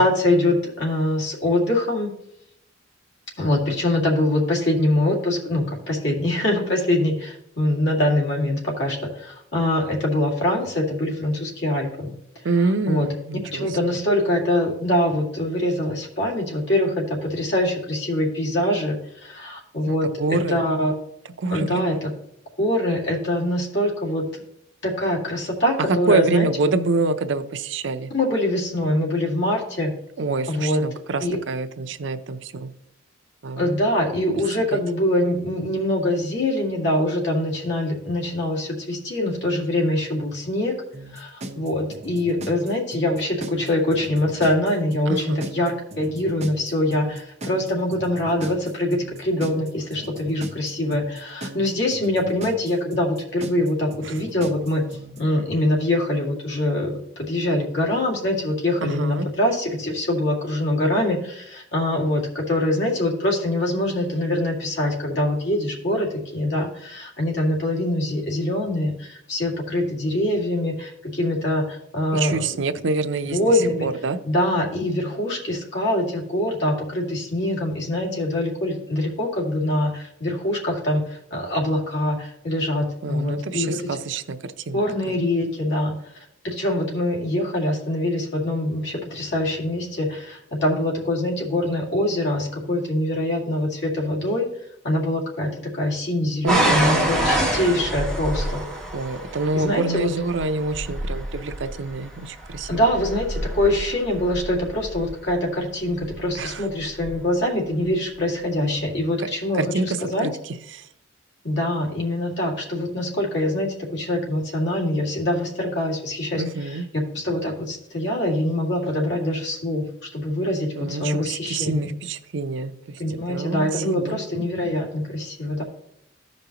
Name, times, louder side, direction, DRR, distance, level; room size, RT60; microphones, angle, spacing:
voice 1, 0.0-2.1 3.4-12.1 12.6-13.1 13.5-20.9 21.5-22.1 22.6-24.4 24.8-26.5 28.1-29.9 30.5-30.8 31.2-31.4 33.6-40.7 41.1-41.3 41.6-54.9 55.2-72.6 73.2-73.9 74.2-84.0 84.7-86.0 86.4-94.5 94.8-98.6 99.5-100.1 102.7-110.3 111.4-119.8 120.1-121.9 123.0-125.6, left 1 dB, 65° left, -1 dB, 2.2 m, -24 dB
voice 2, 12.4-14.0 19.9-20.6 21.4-21.8 25.9-28.1 30.2-32.7 33.4-33.7 34.7-34.8 45.1-45.4 54.0-54.2 58.8-59.3 72.1-73.4 73.8-74.2 83.0-84.8 85.1-85.2 96.4-97.0 98.9-102.8 106.4-106.7 109.5-110.9 116.4-116.8 120.8-123.0 123.3-124.2, right 3 dB, 70° right, 10 dB, 0.6 m, -26 dB
sound 1, 40.9-55.2, right 1 dB, 35° right, 1.0 m, -38 dB
sound 2, 96.5-105.3 106.0-106.4 107.0-107.1, right 1 dB, 5° left, 2.3 m, -27 dB
15.0 x 5.3 x 2.9 m, 0.75 s
head